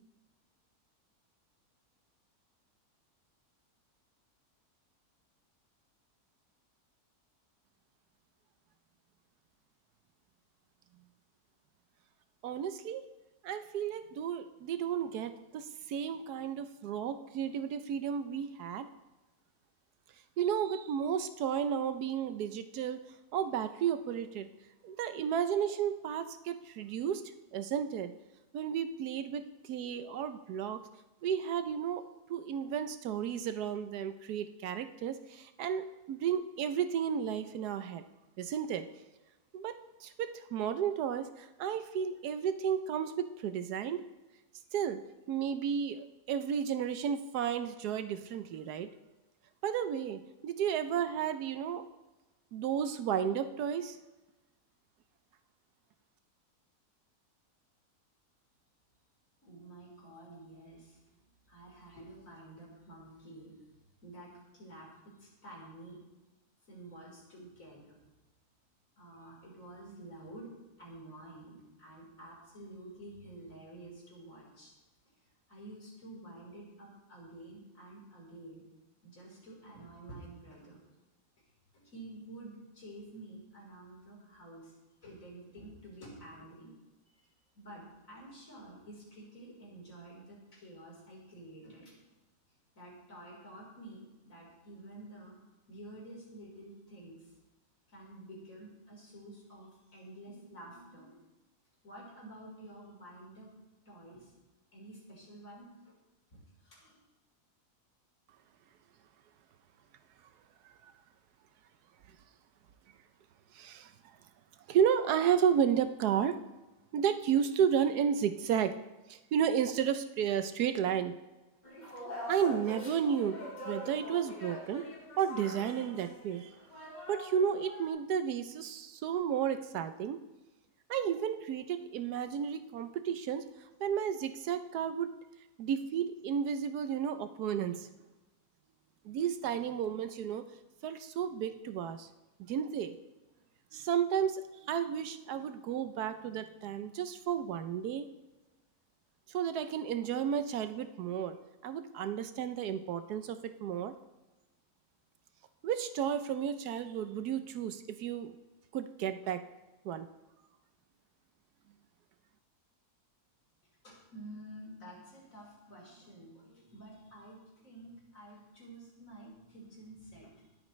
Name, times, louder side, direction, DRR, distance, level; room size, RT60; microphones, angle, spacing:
voice 1, 12.4-13.0 13.4-18.9 20.4-23.0 23.3-24.5 24.8-27.2 27.5-28.1 28.5-30.8 31.2-32.0 32.3-38.0 38.4-38.9 39.5-44.0 44.7-45.0 45.3-48.9 49.6-51.8 52.5-54.0 113.5-113.9 114.7-116.4 116.9-118.7 119.1-121.1 122.3-124.8 125.2-126.6 127.1-130.2 130.9-133.4 133.8-135.1 135.6-137.9 139.0-140.5 140.8-142.1 142.4-143.0 143.7-148.1 149.3-151.4 151.6-153.9 155.6-158.4 158.7-159.4 159.8-160.1, right 8 dB, 90° right, 10 dB, 1.3 m, -32 dB
voice 2, 59.4-61.2 61.5-63.6 64.0-66.0 66.6-68.0 69.0-70.5 70.8-74.7 75.5-78.6 79.0-80.8 81.7-84.7 85.0-86.7 87.1-87.3 87.6-91.9 92.7-95.4 95.7-97.3 97.9-101.1 101.8-103.6 103.9-104.3 104.7-105.9 106.3-106.9 163.8-170.6, right 1 dB, 60° left, -4 dB, 4.5 m, -50 dB
sound 1, 121.6-127.9, left 1 dB, 25° left, 2.4 m, -44 dB
25.5 x 8.6 x 3.2 m, 1.1 s
omnidirectional pair, 1.6 m